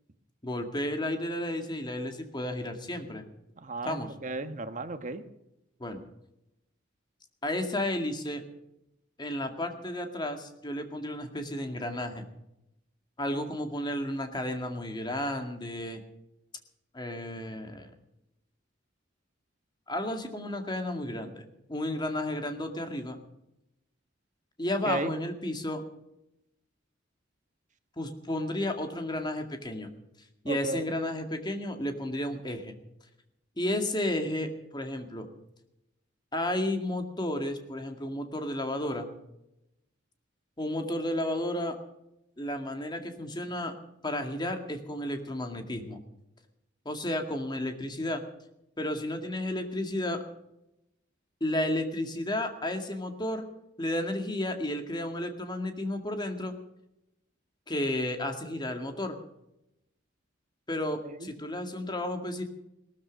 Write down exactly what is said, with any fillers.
Golpee la Y de la hélice y la hélice pueda girar siempre. Ajá, ok, ¿Estamos? normal, ok. Bueno, a esa hélice, en la parte de atrás, yo le pondría una especie de engranaje. Algo como ponerle una cadena muy grande. eh, algo así como una cadena muy grande. Un engranaje grandote arriba. Y Ok, abajo en el piso, pues pondría otro engranaje pequeño. Y a ese ok. engranaje pequeño le pondría un eje. Y ese eje, por ejemplo, hay motores, por ejemplo, un motor de lavadora. Un motor de lavadora, la manera que funciona para girar es con electromagnetismo, o sea, con electricidad. Pero si no tienes electricidad, la electricidad a ese motor le da energía y él crea un electromagnetismo por dentro que hace girar el motor. Pero si Ok. tú le haces un trabajo específico,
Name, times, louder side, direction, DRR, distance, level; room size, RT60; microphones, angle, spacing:
voice 1, 0.4-3.2 3.8-4.1 5.8-6.0 7.4-8.4 9.2-12.3 13.2-16.0 16.9-17.9 19.9-21.4 21.7-23.2 24.6-25.8 28.0-29.9 30.4-32.8 33.6-35.3 36.3-39.1 40.6-41.8 42.4-43.7 44.0-46.0 46.9-48.2 48.8-50.2 51.4-53.5 53.8-56.5 57.7-59.2 60.7-62.4, left 1 dB, 20° left, 5 dB, 2.1 m, -32 dB
voice 2, 3.6-5.2 24.8-25.1 30.5-30.8 61.0-61.3, right 2 dB, 40° right, 9 dB, 1.3 m, -34 dB
18.5 x 13.5 x 5.2 m, 0.85 s
head